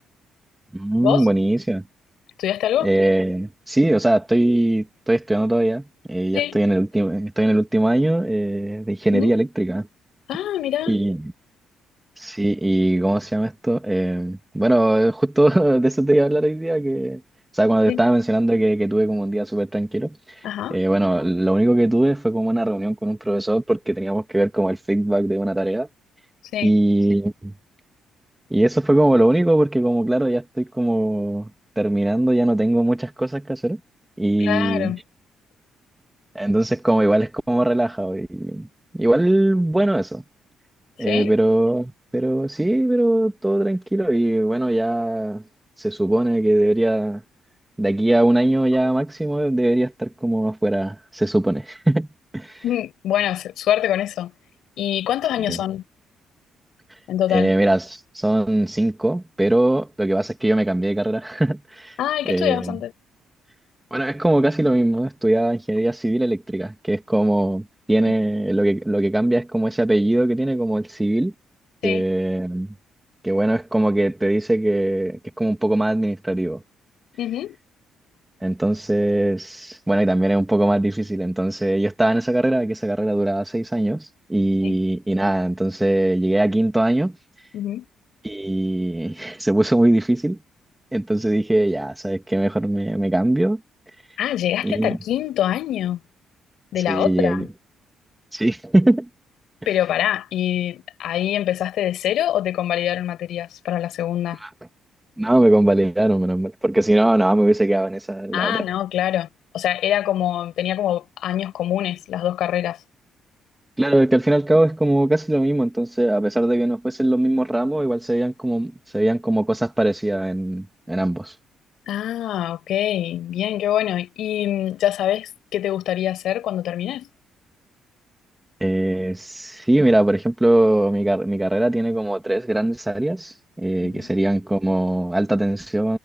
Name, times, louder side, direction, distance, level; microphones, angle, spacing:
voice 1, 0.7-1.8 2.8-9.9 10.9-11.3 12.2-17.2 17.5-20.2 20.7-25.9 26.6-27.5 28.5-31.5 31.8-33.8 34.2-34.9 36.3-38.7 38.9-40.2 41.0-45.4 45.8-47.2 47.8-52.1 52.3-52.6 55.5-55.6 57.3-61.9 62.2-62.8 63.9-71.3 71.8-72.7 73.2-76.6 78.4-87.2 88.2-90.4 90.9-93.6 94.6-95.0 96.9-97.5 98.3-99.1 104.4-104.5 105.2-108.6 113.8-121.3 128.6-136.0, right 1 dB, 10° right, 2.8 m, -20 dB
voice 2, 2.4-3.0 6.3-6.6 9.1-9.4 10.3-11.0 17.9-18.0 20.4-20.8 26.5-26.7 34.4-35.0 41.0-41.4 52.6-54.3 54.8-55.8 57.1-57.5 62.0-62.9 68.1-68.2 71.8-72.0 77.2-77.6 84.6-84.8 87.5-87.8 94.2-96.0 96.7-97.5 99.7-104.4 108.3-109.3 109.5-112.8 121.9-127.1 133.8-134.1, left 12 dB, 80° left, 6.1 m, -24 dB
cardioid pair, 90°, 0 cm